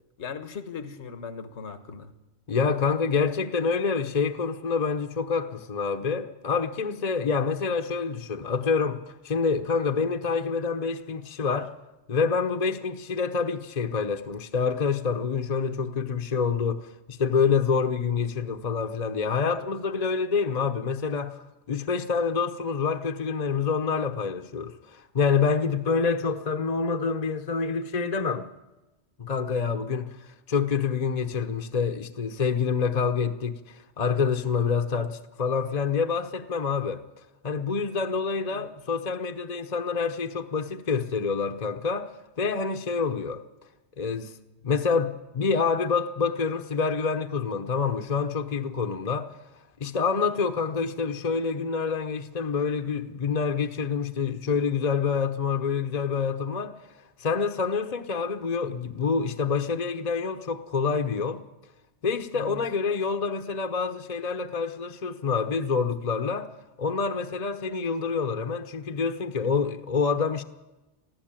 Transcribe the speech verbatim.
Yani bu şekilde düşünüyorum ben de bu konu hakkında. Ya kanka gerçekten öyle, şey konusunda bence çok haklısın abi. Abi kimse, ya mesela şöyle düşün. Atıyorum şimdi kanka, beni takip eden beş bin kişi var. Ve ben bu beş bin kişiyle tabii ki şey paylaşmam. İşte arkadaşlar bugün şöyle çok kötü bir şey oldu. İşte böyle zor bir gün geçirdim falan filan diye. Hayatımızda bile öyle değil mi abi? Mesela üç beş tane dostumuz var. Kötü günlerimizi onlarla paylaşıyoruz. Yani ben gidip böyle çok samimi olmadığım bir insana gidip şey demem. Kanka ya bugün çok kötü bir gün geçirdim, işte işte sevgilimle kavga ettik, arkadaşımla biraz tartıştık falan filan diye bahsetmem abi. Hani bu yüzden dolayı da sosyal medyada insanlar her şeyi çok basit gösteriyorlar kanka, ve hani şey oluyor. E, s- Mesela bir abi bak bakıyorum, siber güvenlik uzmanı, tamam mı? Şu an çok iyi bir konumda. İşte anlatıyor kanka, işte şöyle günlerden geçtim, böyle gü- günler geçirdim, işte şöyle güzel bir hayatım var, böyle güzel bir hayatım var. Sen de sanıyorsun ki abi bu yol, bu işte başarıya giden yol çok kolay bir yol. Ve işte ona Evet. göre yolda mesela bazı şeylerle karşılaşıyorsun abi, zorluklarla. Onlar mesela seni yıldırıyorlar hemen. Çünkü diyorsun ki o o adam işte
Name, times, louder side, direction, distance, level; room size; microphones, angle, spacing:
voice 1, 0.2-2.1 38.5-38.7 62.3-62.6, left 6 dB, 75° left, 1.5 m, -38 dB
voice 2, 2.5-11.7 12.1-28.5 29.2-37.0 37.4-42.1 42.4-43.4 44.0-44.3 44.6-49.3 49.8-56.7 57.2-61.4 62.0-66.5 66.8-70.4, left 5 dB, 40° left, 0.9 m, -27 dB
20.5 x 14.5 x 9.0 m
omnidirectional pair, 1.2 m